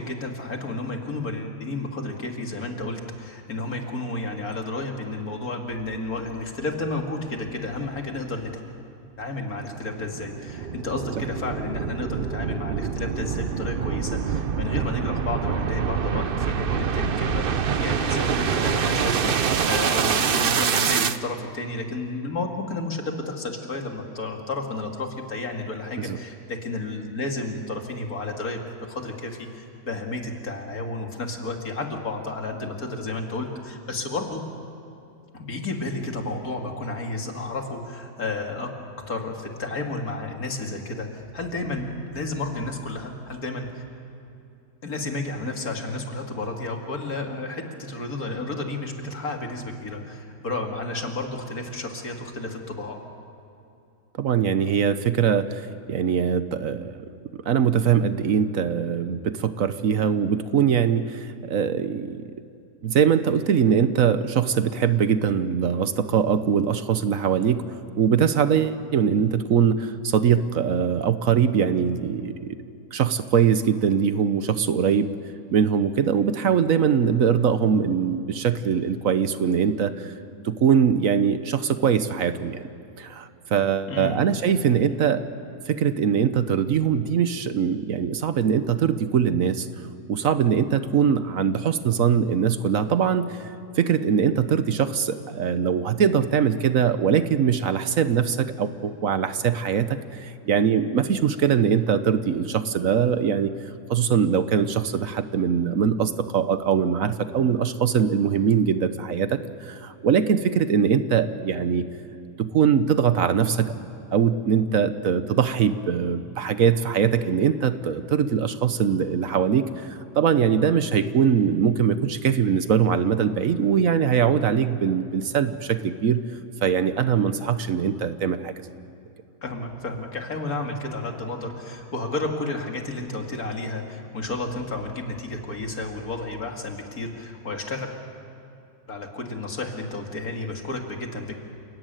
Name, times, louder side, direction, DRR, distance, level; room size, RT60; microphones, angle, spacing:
voice 1, 0.0-8.6 9.2-28.6 28.9-34.4 35.3-38.7 39.1-41.8 42.1-43.8 44.8-53.0 83.9-84.2 129.4-137.9 138.9-141.3, left 2 dB, 70° left, 2 dB, 2.9 m, -31 dB
sound 1, 9.7-21.2, right 7 dB, 50° right, 0.7 m, -25 dB
voice 2, 54.2-57.0 57.4-62.3 62.8-67.6 68.0-72.6 72.9-75.1 75.5-80.1 80.4-82.6 83.0-85.2 85.7-89.7 90.1-93.4 93.8-103.5 103.9-111.9 112.4-113.7 114.1-119.9 120.1-126.2 126.6-128.5, right 7 dB, 65° right, 11 dB, 1.2 m, -22 dB
29.0 x 17.5 x 9.1 m, 2.7 s
omnidirectional pair, 1.6 m